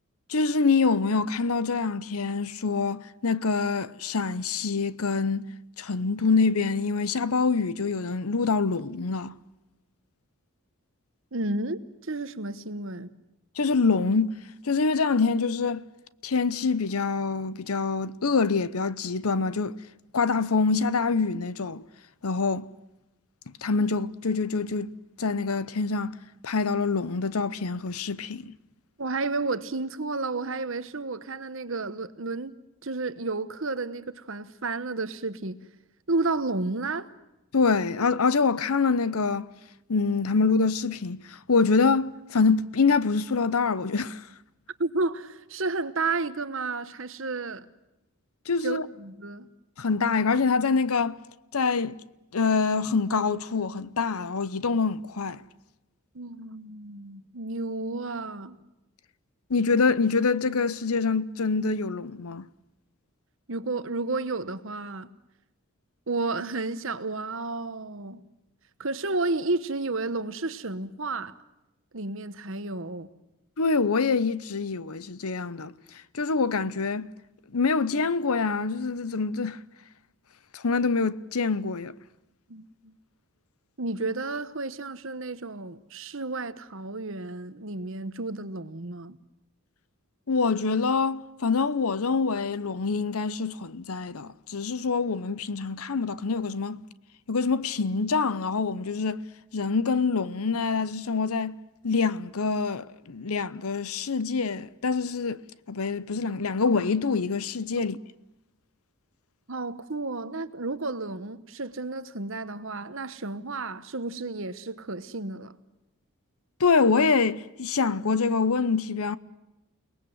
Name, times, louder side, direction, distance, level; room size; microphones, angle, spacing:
voice 1, 0.3-5.5 5.8-9.4 13.6-15.8 16.2-19.8 20.1-21.8 22.2-22.7 23.5-24.9 25.2-26.2 26.4-28.5 37.5-39.5 39.9-44.3 48.5-48.9 49.8-51.2 51.5-52.0 52.3-55.4 59.5-62.5 73.6-75.7 76.1-77.1 77.5-79.6 80.5-81.9 90.3-96.8 97.3-99.2 99.5-101.6 101.8-105.4 105.7-108.0 116.6-119.2, left 4 dB, 80° left, 0.8 m, -25 dB
voice 2, 11.3-13.1 29.0-32.5 32.8-35.6 36.1-37.1 44.8-47.7 48.6-49.5 56.1-58.6 63.5-65.1 66.1-68.2 68.8-71.4 71.9-73.1 82.5-83.0 83.8-89.2 107.8-107.9 109.5-115.6, right 3 dB, 60° right, 1.2 m, -32 dB
29.5 x 19.5 x 7.9 m
head